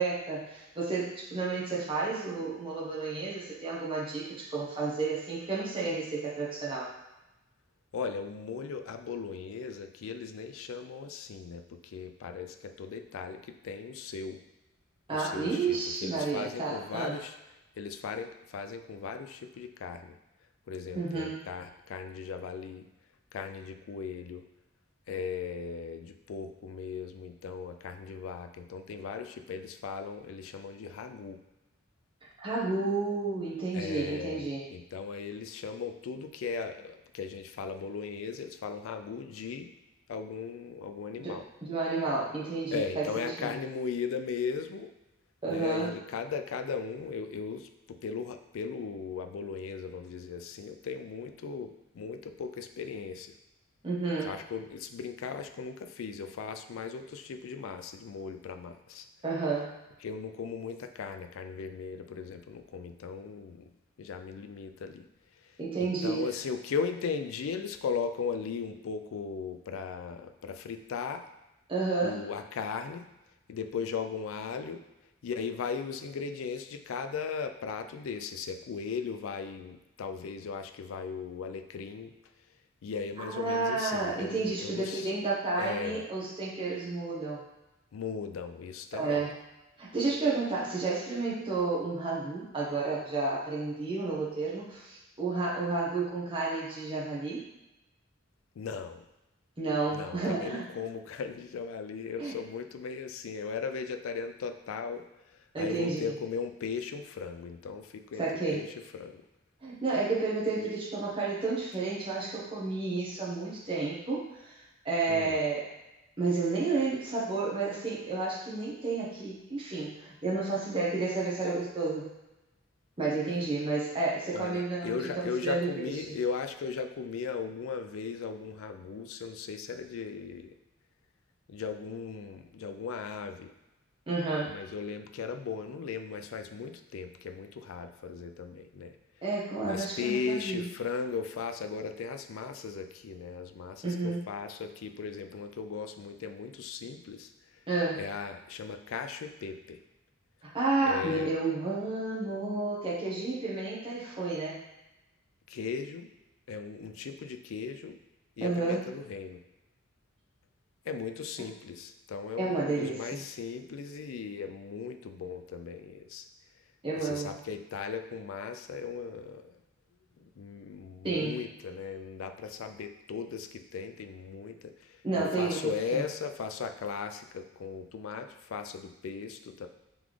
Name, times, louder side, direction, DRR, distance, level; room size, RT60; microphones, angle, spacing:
voice 1, 0.0-6.9 15.1-17.2 20.9-21.4 32.4-34.6 41.2-43.6 45.4-45.9 53.8-54.4 59.2-59.8 65.6-66.3 71.7-72.2 83.2-87.4 88.9-89.3 89.8-97.4 99.6-100.7 102.2-102.3 105.5-106.1 108.2-108.7 109.6-114.6 114.8-115.7 116.2-122.1 123.0-126.2 134.1-134.5 139.2-140.7 143.8-144.2 147.7-148.0 150.4-154.6 158.4-158.9 162.4-163.2 166.8-167.4 171.0-171.4 175.0-176.0, right 3 dB, 25° right, -6 dB, 1.0 m, -31 dB
voice 2, 7.9-14.4 15.1-17.4 17.8-20.2 20.7-22.9 23.3-24.5 25.1-31.4 33.7-39.7 40.1-41.4 42.7-44.9 45.5-53.3 54.2-59.1 60.0-63.7 64.0-65.0 65.8-71.2 72.0-73.1 73.5-74.8 75.2-82.1 82.8-85.1 85.6-86.0 87.9-89.3 98.6-99.0 99.9-105.1 105.6-108.2 108.5-108.7 108.9-109.2 115.1-115.4 124.3-130.5 131.5-133.5 134.4-139.0 139.6-147.3 148.0-149.8 150.8-151.3 155.5-156.1 156.5-158.0 158.4-159.4 160.9-166.2 167.0-169.6 170.2-179.7, left 6 dB, 85° left, 8 dB, 0.4 m, -37 dB
4.0 x 3.5 x 3.1 m, 0.97 s
head